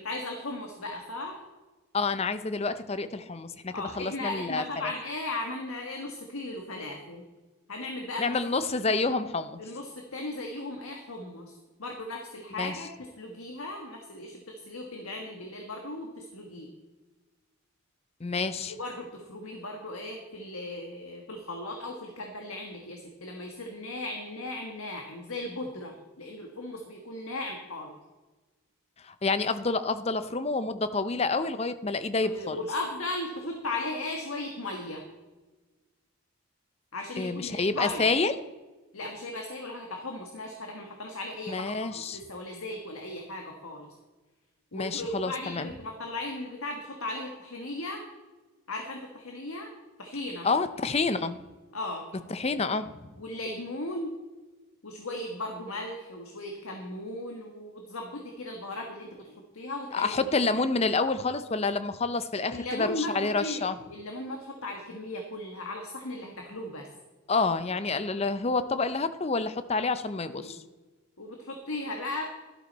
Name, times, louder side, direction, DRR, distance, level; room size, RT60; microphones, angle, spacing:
voice 1, 0.0-1.4 3.7-7.2 7.7-8.4 9.6-11.5 11.8-16.7 18.8-28.0 32.2-35.0 36.9-38.1 38.9-43.9 44.7-48.0 48.7-49.7 50.0-50.5 51.7-52.1 53.2-54.1 54.8-60.3 62.5-63.6 63.9-66.9 70.3-70.6 71.2-72.2, left 2 dB, 75° left, 2 dB, 1.5 m, -37 dB
voice 2, 1.9-4.6 8.2-9.6 12.6-12.7 18.2-18.7 29.0-32.6 37.2-38.3 41.5-42.2 44.7-45.7 50.4-51.4 52.3-53.1 59.9-63.8 67.3-70.6, left 3 dB, 30° left, 12 dB, 0.5 m, -28 dB
12.0 x 11.5 x 4.1 m, 1.2 s
head